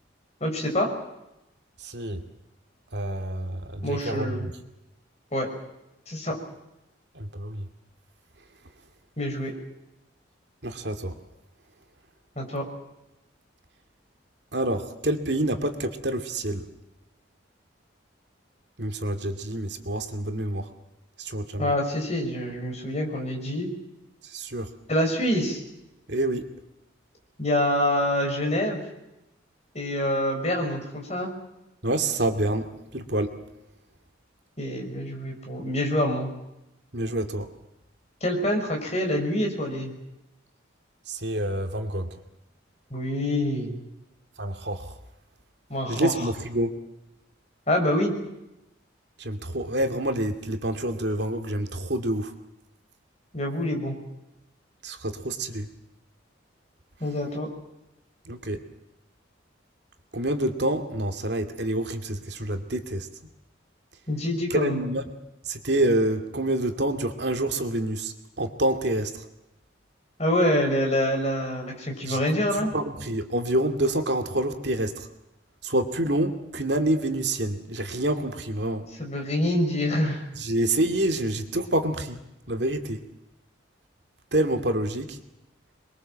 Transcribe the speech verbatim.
Non, tu sais pas? Si, euh, Moi, J K. je. Rowling. Ouais, c'est ça. Eh bah oui. Bien joué. Merci à toi. À toi. Alors, quel pays n'a pas de capitale officielle? Même si on l'a déjà dit, mais c'est pour voir si t'as une bonne mémoire. Si tu retiens bien. Ah, si, si, je, je me souviens qu'on l'a dit. C'est sûr. C'est la Suisse. Eh oui. Il y a Genève et euh, Berne, un truc comme ça. Ouais, c'est ça, Berne, pile poil. Et bien joué pour... bien joué à moi. Bien joué à toi. Quel peintre a créé la nuit étoilée? C'est euh, Van Gogh. Oui. Van Gogh. Moi, Je l'ai sur mon oh. frigo. Ah bah oui. J'aime trop. Ouais, vraiment, les, les peintures de Van Gogh, j'aime trop de ouf. J'avoue, les bons. Ce sera trop stylé. Vas-y à toi. Ok. Combien de temps... Non, celle-là, est- elle est horrible, cette question, je la déteste. Dis, dis quand Quel même. animal... C'était euh, combien de temps dure un jour sur Vénus en temps terrestre? Ah ouais, la, la, la- l'action qui veut rien J'ai dire, j'ai là. pas compris. Environ deux cent quarante-trois jours terrestres. Soit plus long qu'une année vénusienne. J'ai rien compris, vraiment. Ça veut rien dire. J'ai essayé, j'ai j'ai toujours pas compris. La vérité. Tellement pas logique.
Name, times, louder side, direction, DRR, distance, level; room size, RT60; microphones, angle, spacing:
voice 1, 0.4-0.9 3.8-4.5 5.3-5.5 6.1-6.4 9.2-9.5 12.4-12.6 21.6-23.7 24.9-25.6 27.4-28.8 29.7-31.3 34.6-36.3 38.2-39.9 42.9-43.8 45.7-46.3 47.7-48.2 53.3-54.0 57.0-57.5 64.1-64.8 70.2-72.7 79.0-80.2, left 1 dB, 35° left, 2 dB, 5.9 m, -26 dB
voice 2, 1.8-2.2 2.9-4.5 7.1-7.7 10.6-11.1 14.5-16.7 18.8-20.7 21.2-21.7 24.2-24.7 26.1-26.4 31.8-33.3 36.9-37.5 41.1-42.1 44.4-44.9 45.9-46.7 49.2-52.3 54.8-55.7 58.3-58.6 60.1-63.1 64.5-65.1 65.4-69.2 72.0-72.2 72.5-75.1 75.6-78.8 80.4-82.2 82.5-83.0 84.3-85.2, right 1 dB, 55° right, 5 dB, 2.4 m, -27 dB
27.0 x 22.5 x 7.6 m, 0.90 s
head